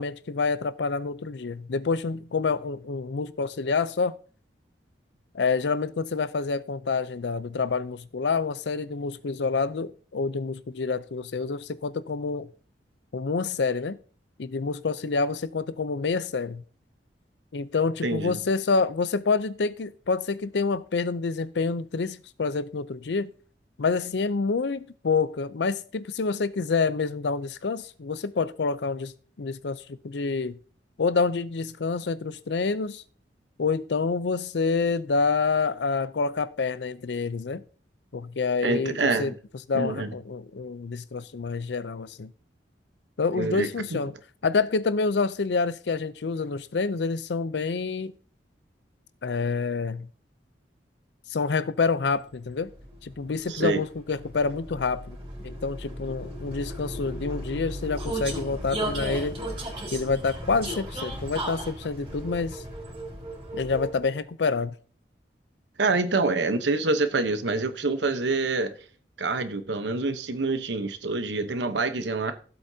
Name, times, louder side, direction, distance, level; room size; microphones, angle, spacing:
voice 1, 0.0-4.2 5.3-12.5 13.1-14.0 14.4-16.6 17.5-23.3 23.8-29.1 29.4-30.6 31.0-33.0 33.6-37.6 38.1-39.3 39.7-42.3 43.2-44.1 44.4-48.1 49.2-50.1 51.3-52.7 53.0-55.2 55.4-59.4 59.9-62.6 63.5-64.7, left 4 dB, 70° left, 0.5 m, -27 dB
voice 2, 18.0-18.4 38.6-39.3 39.7-40.1 43.3-43.7 53.5-53.8 65.8-68.7 69.2-72.4, right 3 dB, 85° right, 1.0 m, -26 dB
Vehicle, 52.3-64.2, right 1 dB, 30° right, 3.5 m, -36 dB
16.0 x 7.8 x 2.8 m
head